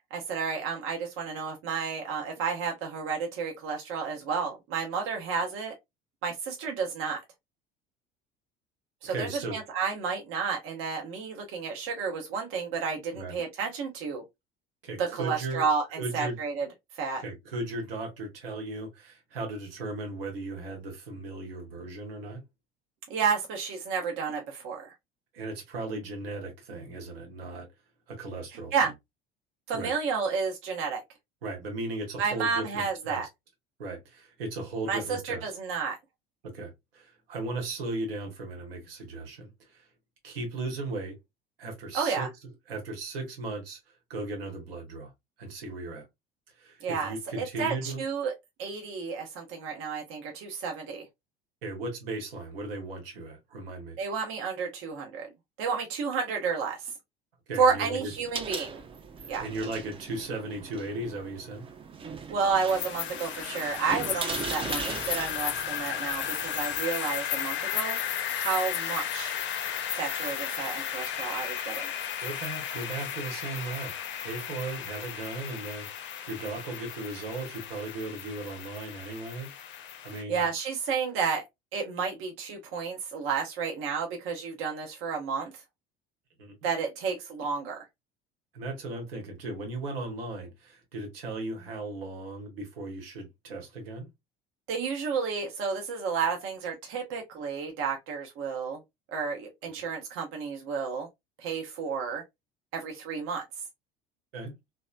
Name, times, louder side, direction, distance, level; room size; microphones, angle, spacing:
voice 1, 0.1-5.7 6.2-7.2 9.0-14.2 15.0-16.7 16.9-17.2 23.1-24.9 28.7-28.9 29.7-31.0 32.2-33.3 34.9-36.0 41.9-42.3 46.8-48.3 48.6-51.1 54.0-55.3 55.6-56.9 57.6-58.8 59.3-59.4 62.3-68.0 68.3-69.4 69.9-71.9 80.3-81.4 81.7-85.5 86.6-87.8 94.7-98.8 99.1-101.1 101.4-102.2 102.7-103.4, right 5 dB, 45° right, 0.8 m, -31 dB
voice 2, 9.0-9.6 13.1-13.4 14.8-15.6 16.0-16.4 17.2-22.4 25.3-27.7 28.1-28.9 29.7-29.9 31.4-33.3 33.8-35.5 36.5-39.9 40.2-41.2 41.6-42.3 42.7-43.8 44.1-45.1 45.4-46.0 46.6-48.0 51.6-54.0 57.5-58.1 59.2-61.7 72.2-73.9 74.2-80.5 86.4-86.5 88.5-94.1 99.6-99.8 104.3-104.5, right 2 dB, 70° right, 1.0 m, -37 dB
sound 1, 58.1-66.8, right 5 dB, 20° right, 0.4 m, -40 dB
sound 2, 62.7-80.2, left 9 dB, 40° left, 0.5 m, -34 dB
3.0 x 2.0 x 2.3 m
figure-of-eight pair, 65°, 30 cm